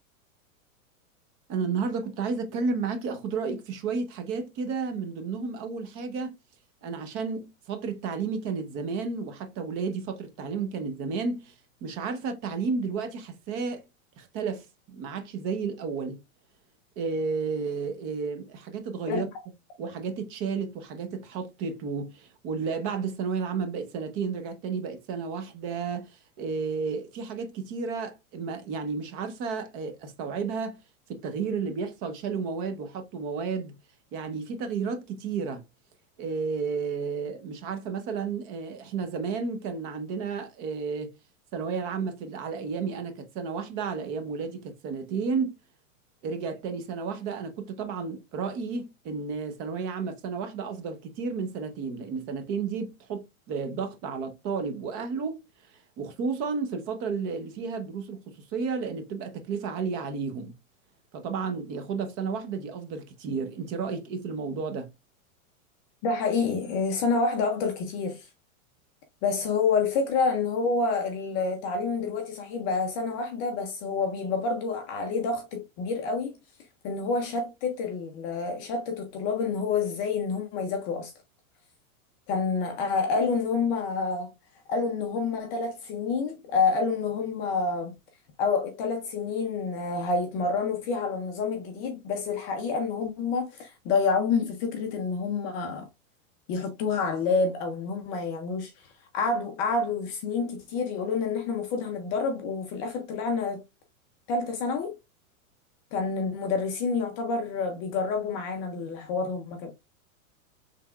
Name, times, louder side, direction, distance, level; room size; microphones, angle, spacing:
voice 1, 1.5-6.4 6.8-11.5 11.8-13.8 14.2-16.2 17.0-19.3 19.8-30.8 31.1-33.7 34.1-35.6 36.2-41.1 41.5-45.5 46.2-55.4 56.0-60.5 61.1-64.9, right 5 dB, 30° right, 0.7 m, -32 dB
voice 2, 66.0-68.3 69.2-76.4 76.8-81.1 82.3-84.3 84.7-87.9 88.4-95.9 96.5-98.7 99.1-103.6 104.3-105.0 105.9-109.7, left 4 dB, 25° left, 0.5 m, -28 dB
5.6 x 3.3 x 2.3 m
supercardioid pair, 150°, 42 cm